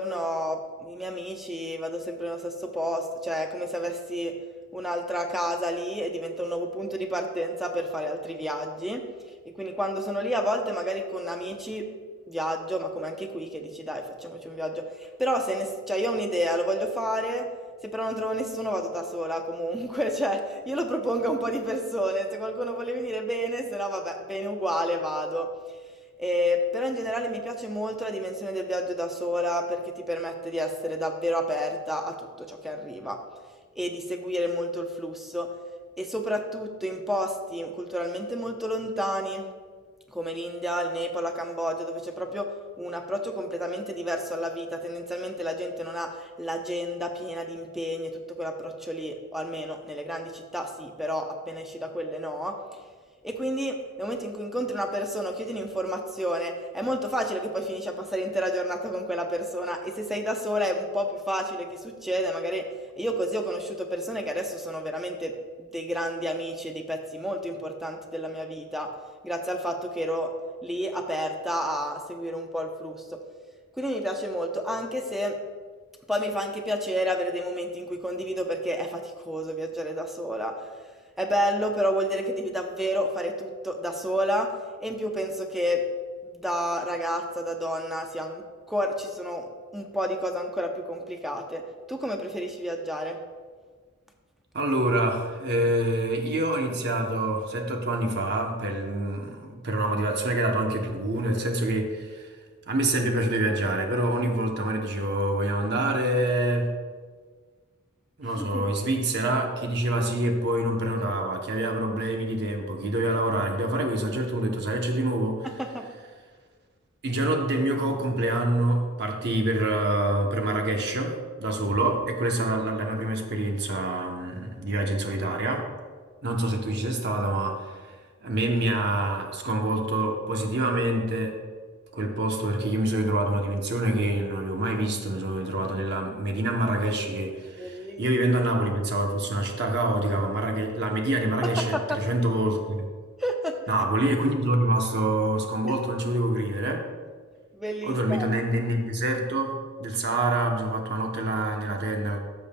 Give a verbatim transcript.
No, i miei amici, vado sempre nello stesso posto, cioè è come se avessi un'altra casa lì e diventa un nuovo punto di partenza per fare altri viaggi. E quindi quando sono lì a volte magari con amici viaggio, ma come anche qui che dici dai facciamoci un viaggio, però se ne, cioè io ho un'idea, lo voglio fare, se però non trovo nessuno vado da sola comunque, cioè io lo propongo a un po' di persone, se qualcuno vuole venire bene, se no vabbè, bene uguale vado. Eh, però in generale mi piace molto la dimensione del viaggio da sola perché ti permette di essere davvero aperta a tutto ciò che arriva e di seguire molto il flusso, e soprattutto in posti culturalmente molto lontani come l'India, il Nepal, la Cambogia, dove c'è proprio un approccio completamente diverso alla vita. Tendenzialmente la gente non ha l'agenda piena di impegni e tutto quell'approccio lì, o almeno nelle grandi città sì, però appena esci da quelle no. E quindi nel momento in cui incontri una persona o chiedi un'informazione è molto facile che poi finisci a passare l'intera giornata con quella persona, e se sei da sola è un po' più facile che succeda. Magari io così ho conosciuto persone che adesso sono veramente dei grandi amici e dei pezzi molto importanti della mia vita, grazie al fatto che ero lì aperta a seguire un po' il flusso. Quindi mi piace molto, anche se poi mi fa anche piacere avere dei momenti in cui condivido, perché è faticoso viaggiare da sola. È bello, però vuol dire che devi davvero fare tutto da sola, e in più penso che da ragazza, da donna, sia ancora, ci sono un po' di cose ancora più complicate. Tu come preferisci viaggiare? Allora, eh, io ho iniziato sette otto anni fa per, per una motivazione che hai dato anche tu, nel senso che a me è sempre piaciuto viaggiare, però ogni volta magari dicevo vogliamo andare, non so, in Svizzera, chi diceva sì e poi non prenotava, chi aveva problemi di tempo, chi doveva lavorare, chi doveva fare questo. A un certo punto ho detto sai che c'è di nuovo? Il giorno del mio compleanno partii per, per Marrakech da solo, e quella è stata la, la mia prima esperienza di viaggio in solitaria. Non so se tu ci sei stata, ma a me mi ha sconvolto positivamente quel posto, perché io mi sono ritrovato in una dimensione che non avevo mai visto. Mi sono ritrovato nella Medina Marrakech, che io vivendo a Napoli pensavo che fosse una città caotica, ma Marrakech, la Medina di Marrakech è trecento volte Napoli, e quindi sono rimasto sconvolto, non ci potevo credere. Ho dormito nel, nel deserto del Sahara, mi sono fatto una notte là, nella tenda,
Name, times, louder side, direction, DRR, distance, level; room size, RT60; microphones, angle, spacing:
voice 1, 0.0-4.4 4.7-9.0 9.4-11.9 12.3-17.4 17.8-25.5 26.2-33.2 33.8-35.5 36.0-39.5 40.1-52.6 53.2-62.7 63.0-68.9 69.2-70.3 70.6-73.2 73.8-75.4 76.1-80.5 81.2-84.5 84.8-85.9 86.2-91.6 91.9-93.2 108.4-108.6 115.6-115.8 137.6-138.2 141.6-142.0 143.2-143.6 147.5-148.3, equal, ahead, 3 dB, 0.7 m, -30 dB
voice 2, 94.5-102.3 102.7-106.7 108.2-115.5 117.0-125.7 126.2-127.7 128.2-131.4 131.9-142.9 143.7-146.8 147.8-152.2, right 1 dB, 55° right, 3 dB, 0.8 m, -26 dB
12.5 x 7.0 x 2.2 m, 1.5 s
head